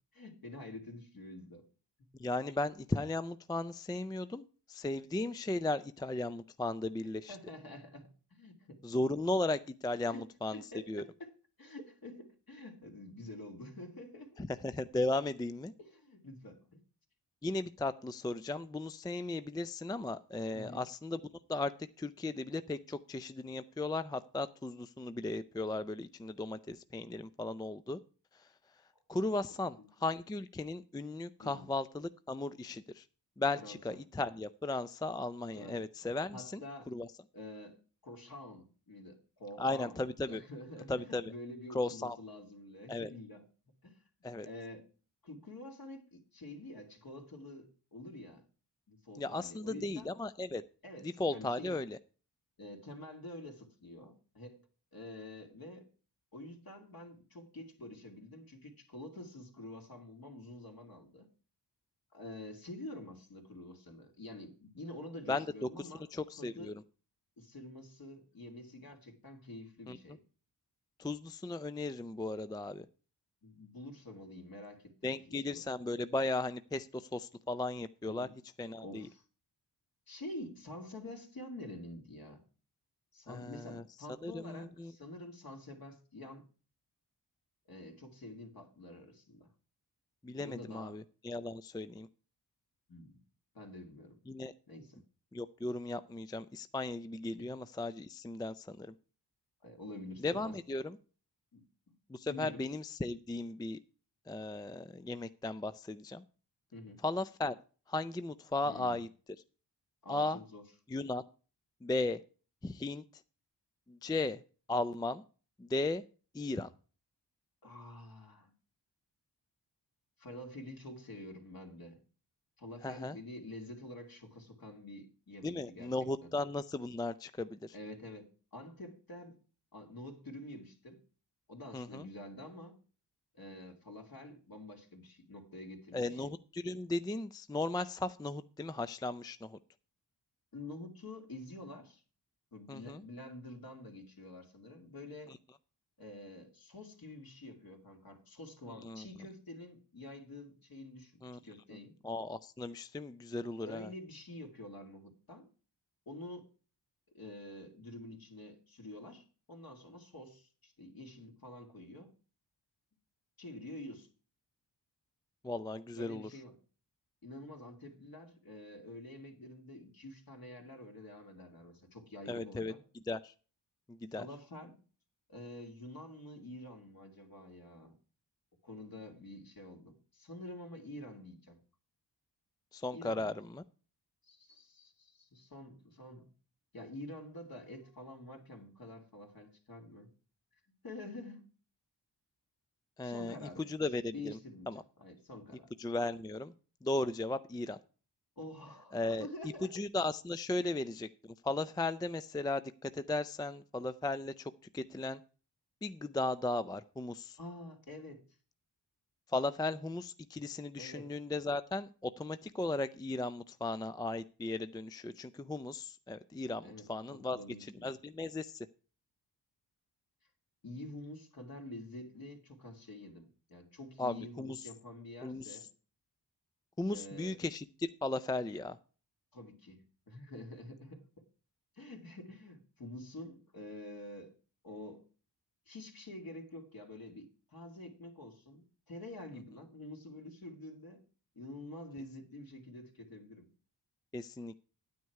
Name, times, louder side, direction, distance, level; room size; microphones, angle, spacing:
voice 1, 0.1-1.7 7.3-8.8 10.0-10.3 10.5-14.5 15.8-16.8 20.5-20.8 29.8-29.9 31.4-31.7 33.6-33.8 35.6-35.8 36.3-36.9 37.3-37.8 38.0-43.5 43.8-44.0 44.4-44.8 45.2-48.4 48.9-50.1 50.8-51.8 52.6-54.6 54.9-55.9 56.3-61.3 62.1-66.0 66.4-66.8 67.4-70.2 73.4-75.6 78.1-78.3 78.8-79.2 80.1-82.4 83.1-86.5 87.7-89.5 90.4-91.0 92.9-93.1 93.5-94.2 94.7-95.0 97.4-97.5 99.6-100.6 101.5-101.6 102.3-102.6 106.7-107.0 108.6-109.0 110.0-110.6 117.6-118.5 120.2-122.0 122.6-125.9 126.2-126.3 127.7-129.4 129.7-131.0 131.5-132.8 133.3-136.2 140.5-142.0 142.5-145.3 146.0-151.9 153.6-155.5 156.1-156.5 157.1-162.1 163.4-164.1 166.0-166.6 167.2-172.8 174.1-174.8 175.3-178.0 178.6-181.6 182.9-183.3 184.2-186.3 186.7-190.1 190.8-191.5 193.0-193.6 194.1-195.7 198.4-199.8 200.6-200.7 207.4-208.2 210.8-211.1 216.6-217.9 220.6-225.7 226.9-227.4 229.3-231.2 231.8-234.3 234.6-235.0 235.7-241.0 241.4-243.5, left 1 dB, 55° left, 2.6 m, -48 dB
voice 2, 2.2-7.4 8.8-10.6 10.9-11.0 14.4-15.7 17.4-21.2 21.5-21.7 22.0-28.0 28.4-28.5 29.1-33.0 33.4-36.6 36.9-37.1 39.6-40.4 40.9-41.3 41.7-42.2 42.9-43.1 44.2-44.5 49.2-50.6 51.0-52.0 65.3-65.5 66.1-66.8 69.9-70.0 71.0-72.9 75.0-78.3 78.6-79.1 83.3-83.8 84.2-84.9 90.2-92.1 94.3-94.5 95.3-98.9 100.2-101.0 102.1-103.8 104.3-106.2 107.0-107.6 107.9-109.1 110.1-110.4 110.9-111.2 111.8-112.2 112.6-113.0 113.9-114.4 114.7-115.2 115.6-116.0 116.3-116.7 122.8-123.2 125.4-127.7 131.7-132.1 135.9-139.6 142.7-143.0 148.8-149.1 151.2-151.4 152.0-153.9 165.4-166.3 172.3-172.7 173.1-173.3 173.9-174.3 182.7-183.6 193.0-194.4 194.7-194.8 195.8-196.5 196.8-197.8 198.9-199.3 199.7-201.1 201.4-205.2 205.8-207.4 209.3-217.4 217.8-218.7 224.0-224.6 225.2-225.6 226.8-228.8 244.1-244.6, left 2 dB, 10° left, 0.4 m, -36 dB
9.5 x 9.4 x 4.7 m
wide cardioid pair, 85°, 41 cm